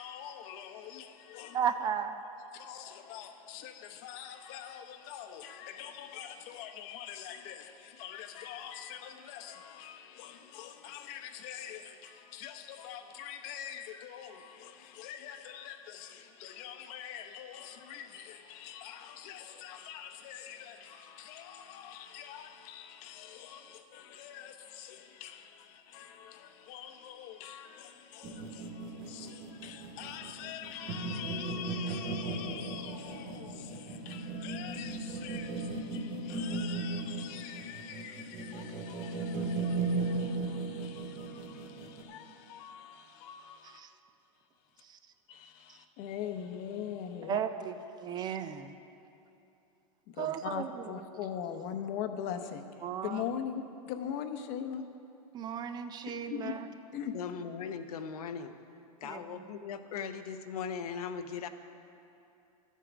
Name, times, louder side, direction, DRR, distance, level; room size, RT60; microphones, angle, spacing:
voice 1, 0.0-1.6 2.5-43.8 45.3-47.4 50.1-54.8 56.0-56.6 56.9-57.2, left 9 dB, 45° left, 8 dB, 0.8 m, -43 dB
voice 2, 1.5-2.2 43.7-43.9 47.3-47.7 48.0-48.7 50.2-50.7 52.8-53.2 55.3-56.6 59.0-59.2, right 8 dB, 20° right, 9 dB, 0.4 m, -34 dB
sound 1, 28.2-42.0, right 3 dB, 40° right, 1.6 m, -36 dB
voice 3, 57.1-58.5 59.0-61.5, left 6 dB, 80° left, 8 dB, 0.8 m, -39 dB
12.5 x 8.2 x 6.1 m, 2.7 s
hypercardioid pair, 135°, 19 cm